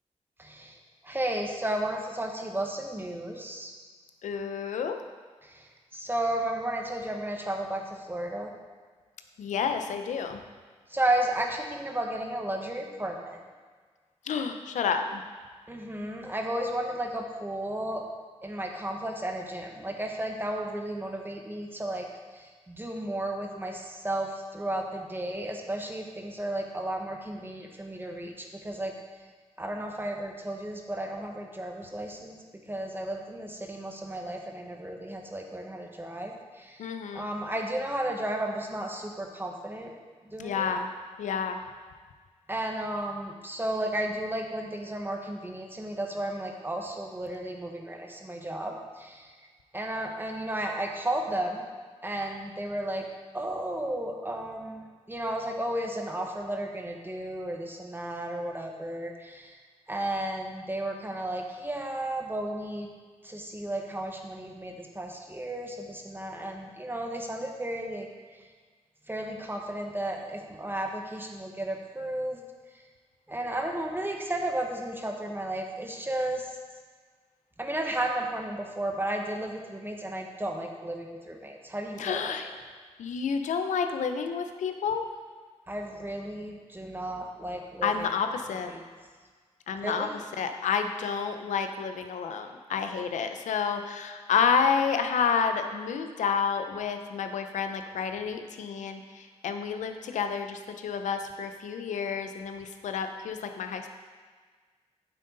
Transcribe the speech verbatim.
Hey, so I wanted to talk to you about some news. Ooh. So remember when I told you I'm going to travel back to Florida? Yes, I do. So I was actually thinking about getting a luxury apartment. Shut up. Mm-hmm. I've always wanted like a pool in my complex and a gym. Like I feel like that would really motivate me to like do more with myself throughout the day, especially if things are like a lot more convenient for me to reach because like I don't know if I ever told you this, but I don't have a driver's license because I lived in the city most of my life and I never really had to like learn how to drive. Mm-hmm. Um, I do know how to drive. I'm just not super confident doing yeah, it. Yeah, yeah. And um, so like I do like when things are more convenient to me. That's why I'm like also literally moving right next to my job. And uh, and you know I, I called them and they were like, oh, um, you know I was like, oh, is an offer letter gonna do or this and that or whatever. And they were kind of like, yeah, but we need to see like how much money you've made this past year, so this and that. And you know they sounded fairly like, fairly confident that if my application will get approved. And I don't know, I'm really excited about this new chapter in my life. It's just, I mean, I've had an apartment before, but I did live with roommates, and I don't like living with roommates. How do you feel? You don't like living with people? I really do not like living I'm the opposite. With roommates. I'm really? the opposite. I don't like living alone. I hate it. So I had moved out with my boyfriend like right at eighteen, and we lived together, just the two of us, for a few years, and then we split up. He was like my high school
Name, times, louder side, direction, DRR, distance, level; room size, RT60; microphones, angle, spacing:
voice 1, 0.4-3.7 5.4-8.5 10.9-13.4 15.7-18.1 18.4-28.9 29.6-32.4 32.7-36.8 37.1-39.9 40.2-40.8 42.5-49.3 49.7-51.6 52.0-53.1 53.3-59.6 59.9-62.9 63.2-68.5 69.1-72.4 73.3-76.5 77.6-82.3 85.7-88.1 88.7-88.8 89.8-90.1, right 1 dB, 15° right, 2 dB, 1.4 m, -33 dB
voice 2, 4.2-5.0 9.4-10.4 14.2-15.2 36.8-37.3 40.4-40.9 41.2-41.6 82.0-82.5 83.0-85.1 87.8-88.7 89.7-90.1 90.4-103.9, left 6 dB, 90° left, 7 dB, 0.7 m, -29 dB
9.0 x 7.7 x 4.0 m, 1.5 s
cardioid pair, 55°, 12 cm